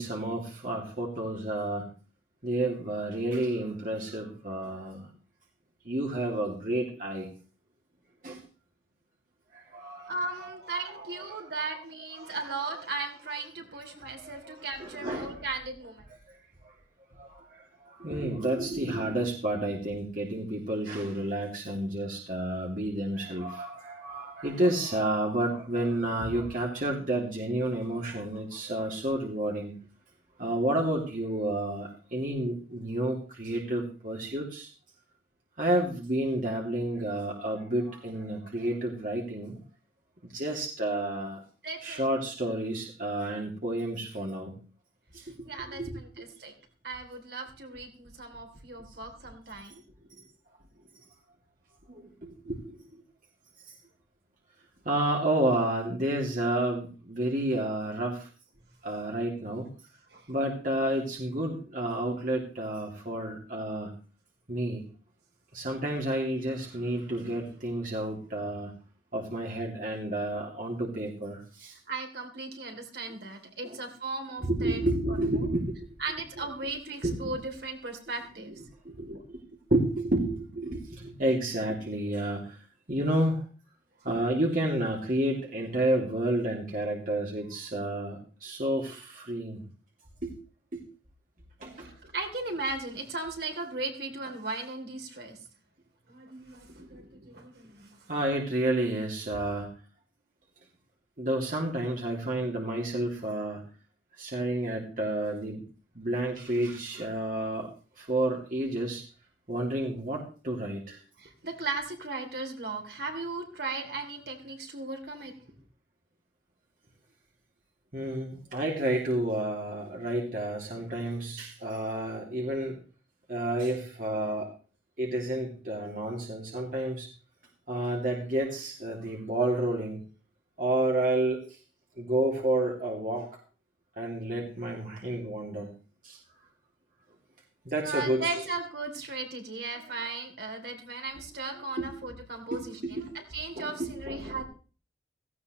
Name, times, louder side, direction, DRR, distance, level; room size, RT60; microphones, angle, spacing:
voice 1, 0.0-1.9 2.4-5.1 5.8-7.3 8.2-8.4 9.5-10.8 11.2-11.4 12.2-12.3 14.2-15.4 16.3-16.4 17.1-29.7 30.4-34.7 35.6-39.6 40.2-41.4 41.8-44.6 45.1-46.2 50.1-50.2 51.9-53.0 53.7-53.8 54.8-58.3 58.8-59.7 60.3-63.9 64.5-64.8 65.5-68.7 69.1-71.8 73.6-73.8 74.4-75.9 77.0-77.2 78.8-79.1 79.7-82.6 82.9-83.4 84.0-89.6 90.2-90.3 90.7-90.8 91.6-91.9 98.1-99.7 101.2-103.6 104.2-105.6 105.9-107.7 108.0-109.0 109.5-111.0 117.9-122.8 123.3-124.5 125.0-127.1 127.7-130.0 130.6-131.6 132.0-133.3 134.0-135.7 136.0-136.2 137.6-138.3 141.8-141.9 142.5-143.1 143.6-144.4, right 1 dB, 45° right, -1 dB, 2.6 m, -30 dB
voice 2, 10.0-16.0 41.6-42.1 45.2-46.5 46.8-49.8 50.1-50.2 60.1-60.2 71.6-74.8 75.1-75.5 76.0-78.6 79.0-79.2 91.8-95.4 96.1-98.0 111.2-115.3 137.8-144.4, right 3 dB, 60° right, 3 dB, 3.2 m, -37 dB
17.0 x 16.0 x 3.2 m, 0.37 s
head